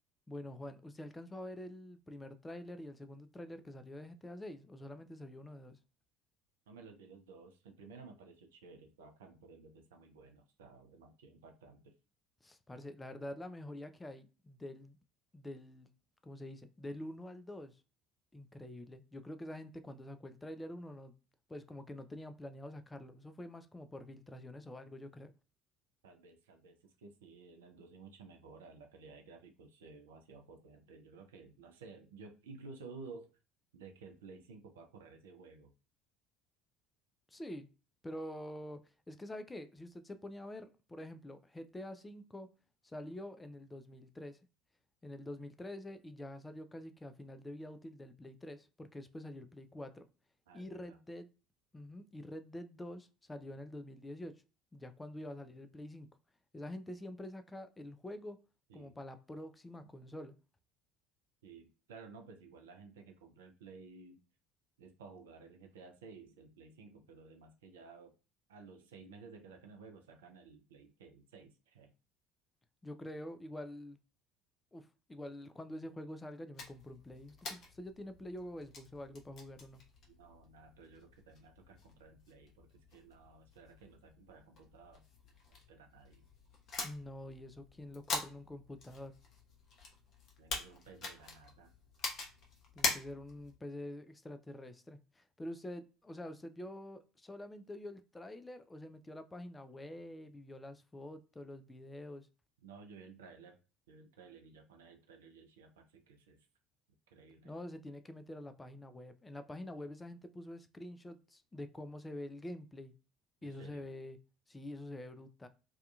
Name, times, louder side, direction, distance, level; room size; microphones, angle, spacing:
voice 1, 0.3-5.8 12.4-15.0 15.3-15.9 16.2-17.8 18.3-21.1 21.5-25.3 37.3-37.7 38.0-42.5 42.8-44.4 45.0-50.1 50.5-51.3 51.7-54.4 54.7-56.1 56.5-58.4 58.7-60.4 72.8-74.0 74.7-79.8 86.8-89.1 92.7-102.3 107.4-112.9 113.4-114.2 114.5-115.5, left 1 dB, 15° left, 0.4 m, -47 dB
voice 2, 6.7-12.0 26.0-33.3 33.7-35.7 50.5-51.0 58.7-59.0 61.4-64.2 64.8-68.1 68.5-71.9 80.1-85.0 85.7-86.3 90.4-91.7 102.6-103.6 103.9-106.5 107.1-107.5 113.4-113.9, right 4 dB, 70° right, 0.4 m, -55 dB
sound 1, 76.5-93.6, left 3 dB, 45° left, 0.8 m, -44 dB
2.7 x 2.3 x 2.3 m
figure-of-eight pair, 60°, 0 cm